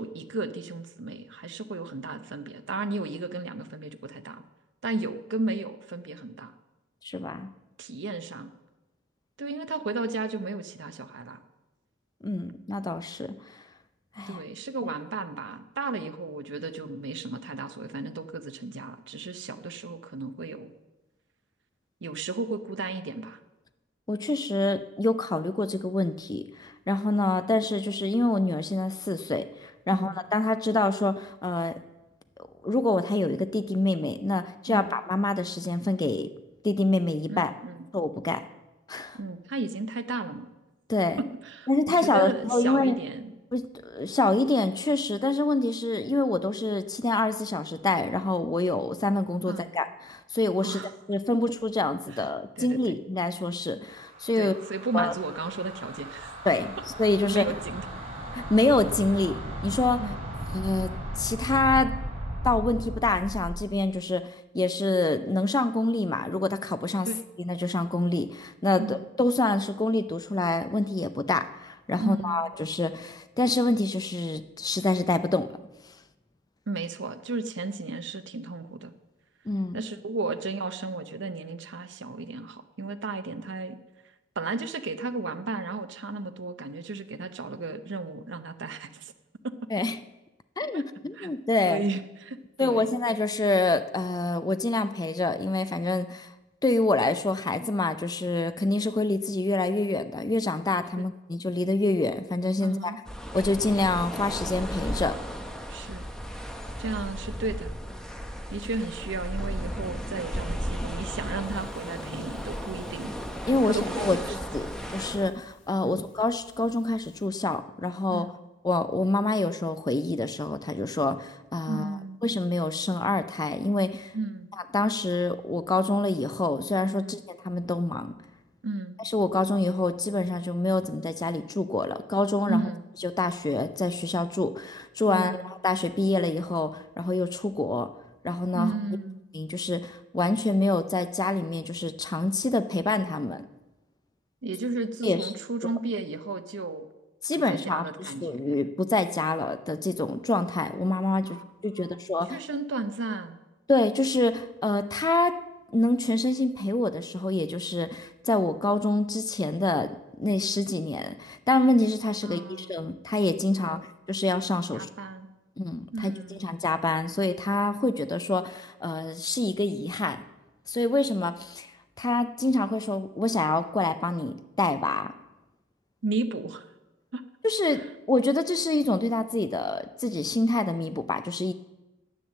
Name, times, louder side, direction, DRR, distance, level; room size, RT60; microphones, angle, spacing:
voice 1, 0.0-4.4 4.8-6.5 7.8-8.5 9.4-11.4 14.3-20.7 22.0-23.4 29.9-30.2 34.7-35.0 37.3-37.9 39.2-40.5 41.2-41.7 42.0-43.3 49.5-49.7 50.6-50.9 52.1-52.2 52.6-53.0 54.4-56.3 57.2-57.8 60.0-60.3 67.0-67.2 68.8-69.1 72.0-72.5 76.7-78.9 79.7-83.8 84.4-89.1 89.4-89.5 90.7-90.8 91.2-91.3 91.6-93.0 101.0-101.1 102.6-103.0 105.7-106.0 106.8-107.7 108.5-113.1 113.6-114.7 115.8-116.1 118.1-118.4 121.7-122.2 124.1-124.5 127.0-127.2 128.6-128.9 132.5-132.8 135.1-135.5 138.5-139.2 144.4-146.9 147.5-148.6 151.2-151.4 151.8-153.4 162.2-162.8 163.5-163.8 164.7-165.3 165.9-166.5 176.0-176.7 177.1-177.2, right 3 dB, 65° right, 10 dB, 0.7 m, -33 dB
voice 2, 7.0-7.5 12.2-13.4 14.2-14.4 24.1-31.8 32.6-36.3 36.6-37.5 37.9-38.4 38.9-39.2 40.9-41.2 41.7-43.0 43.5-50.8 51.1-54.6 54.9-55.1 56.5-56.7 57.0-57.4 58.3-60.0 60.5-60.9 61.2-61.9 62.4-67.1 67.4-75.5 79.5-79.8 89.7-89.9 90.6-91.8 92.6-96.3 96.6-102.9 103.3-105.2 113.5-118.3 118.6-121.9 122.2-124.1 124.7-128.1 129.1-132.6 133.0-137.9 138.2-138.7 139.3-143.4 145.0-145.3 147.2-152.4 153.7-155.4 155.7-159.9 160.2-163.8 164.1-164.9 165.6-170.2 170.7-171.7 172.0-175.1 177.4-181.5, left 2 dB, 20° left, 12 dB, 0.5 m, -26 dB
sound 1, 53.9-63.7, right 1 dB, 35° right, 3.6 m, -36 dB
sound 2, 103.1-115.3, equal, 5° left, 0.9 m, -35 dB
sound 3, 111.4-117.3, left 1 dB, 75° left, 1.4 m, -51 dB
10.0 x 9.0 x 7.4 m, 1.0 s
head